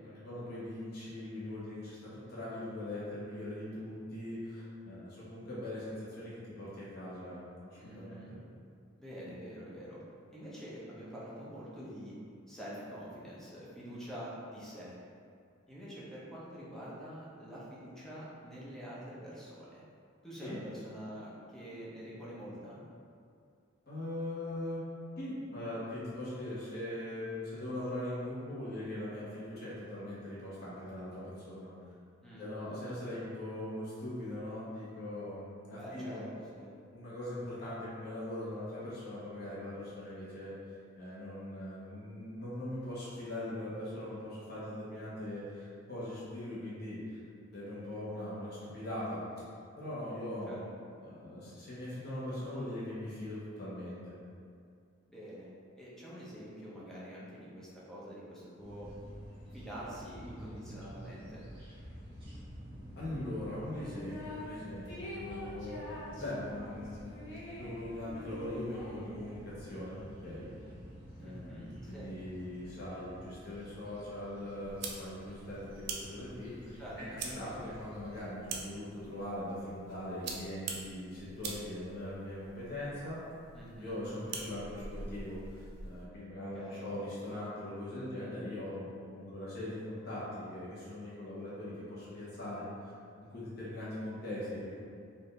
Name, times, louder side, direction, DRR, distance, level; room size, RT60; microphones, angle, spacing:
voice 1, 0.0-8.2 20.4-20.6 23.9-24.8 25.2-31.7 32.4-36.2 36.9-40.5 41.0-47.2 47.5-49.2 49.8-50.6 51.0-54.1 63.0-65.9 66.2-67.2 67.6-70.0 70.2-70.5 71.2-76.8 77.2-83.2 83.8-92.9 93.2-94.8, left 1 dB, 50° left, -10 dB, 1.1 m, -41 dB
voice 2, 7.8-8.4 9.0-10.0 10.3-12.2 12.5-15.0 15.7-19.8 20.2-22.8 32.2-32.8 35.8-36.3 36.5-36.7 50.5-50.6 55.1-55.5 55.8-58.9 59.5-61.4 71.2-72.1 76.8-77.5 83.5-84.0 86.5-86.9, equal, ahead, -8 dB, 0.8 m, -46 dB
sound 1, 58.6-78.2, equal, 25° right, 1.2 m, -50 dB
Female Voc txt You know the people just from the screen, 63.7-64.6 64.9-69.5, left 1 dB, 70° left, 0.8 m, -46 dB
sound 2, 74.6-86.0, right 4 dB, 55° right, 0.5 m, -45 dB
4.3 x 2.7 x 3.2 m, 2.3 s
head